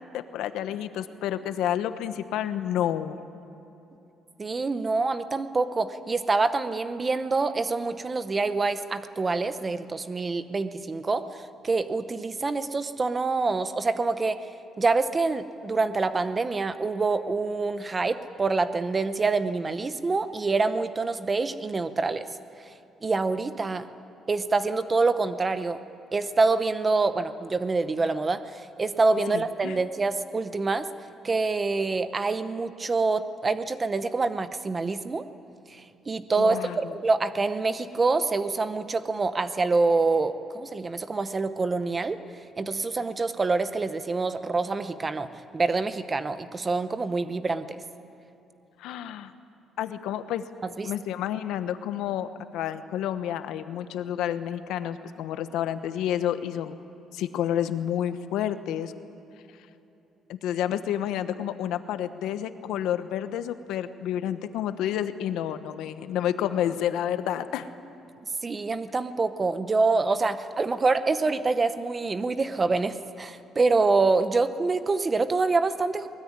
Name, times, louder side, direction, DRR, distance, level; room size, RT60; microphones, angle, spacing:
voice 1, 0.0-3.2 29.3-29.8 36.4-36.9 48.8-49.3 49.8-50.4 50.8-56.7 57.1-58.9 60.3-67.7, left 10 dB, 85° left, 10 dB, 1.1 m, -30 dB
voice 2, 4.4-14.4 14.8-22.3 23.0-23.9 24.3-25.8 26.1-30.9 31.2-35.3 35.7-42.2 42.6-47.8 50.8-50.9 68.4-76.1, right 3 dB, 20° right, 11 dB, 0.8 m, -26 dB
21.0 x 20.5 x 9.6 m, 3.0 s
cardioid pair, 180°, 0 cm